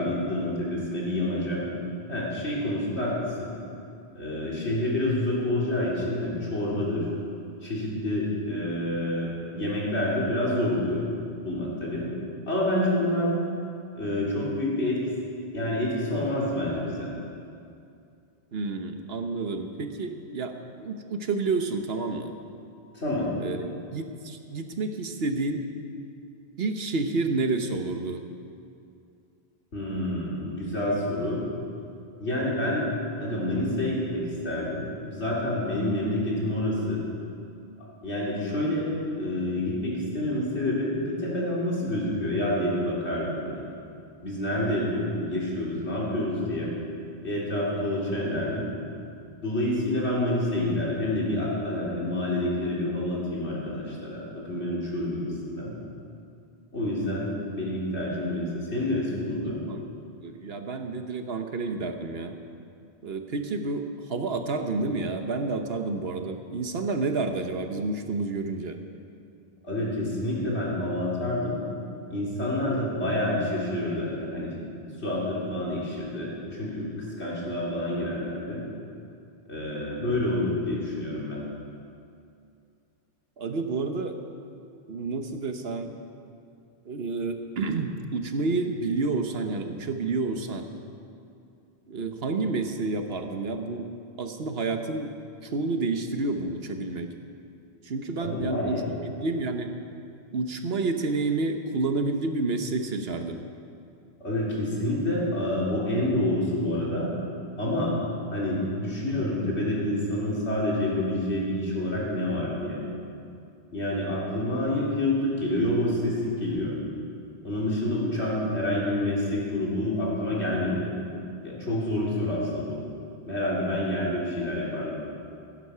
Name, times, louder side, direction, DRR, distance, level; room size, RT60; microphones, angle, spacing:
voice 1, 0.0-1.6 2.1-3.6 4.2-7.1 7.6-11.0 11.4-12.1 12.5-13.3 14.0-15.0 15.5-17.1 22.9-23.3 29.7-31.4 32.2-32.9 33.2-34.8 35.1-37.0 38.0-38.9 39.2-43.6 44.2-46.7 47.2-48.7 49.4-55.7 56.7-59.6 69.6-71.6 72.1-74.5 75.0-76.9 77.2-78.6 79.5-81.4 98.2-99.0 104.2-107.1 107.6-107.9 108.3-112.8 113.7-116.7 117.4-121.0 121.4-122.8 123.3-124.9, left 1 dB, 90° left, -6 dB, 3.7 m, -28 dB
voice 2, 18.5-22.3 23.4-23.6 23.9-25.6 26.6-28.2 59.7-59.8 60.2-62.3 63.0-68.8 83.4-84.2 84.9-85.9 86.8-90.7 91.9-93.9 94.2-95.2 95.4-97.1 97.8-98.8 99.0-99.7 100.3-103.4, right 3 dB, 65° right, 6 dB, 1.2 m, -29 dB
15.5 x 11.5 x 5.7 m, 2.5 s
omnidirectional pair, 1.1 m